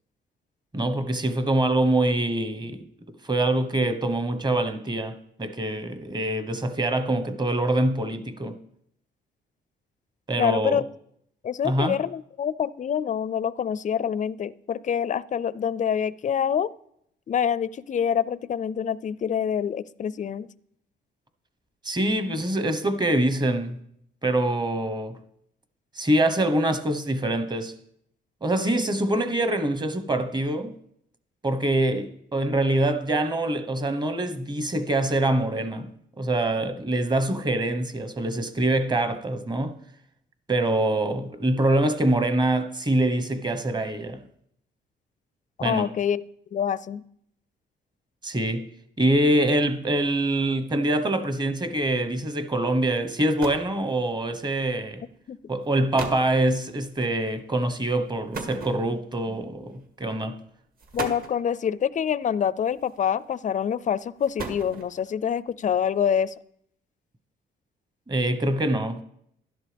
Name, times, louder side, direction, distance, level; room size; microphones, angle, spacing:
voice 1, 0.7-2.8 3.2-8.6 10.3-10.8 11.6-11.9 21.8-23.8 24.2-25.2 25.9-27.7 28.4-30.8 31.4-35.9 36.2-39.7 40.5-44.2 45.6-45.9 48.2-48.7 49.0-55.0 55.5-60.4 68.1-69.0, right 1 dB, 20° right, 1.2 m, -24 dB
voice 2, 10.4-10.8 11.4-16.7 17.3-20.5 45.6-46.2 46.5-47.0 55.3-55.4 60.9-66.3, left 8 dB, 40° left, 0.4 m, -26 dB
sound 1, 52.8-52.9 53.2-53.8 54.8-55.0 55.6-55.7 55.9-56.3 58.3-59.2 60.1-60.3 60.8-61.4 62.7-63.2 64.0-65.1, right 3 dB, 50° right, 2.0 m, -36 dB
12.5 x 11.0 x 3.5 m
cardioid pair, 90°, 20 cm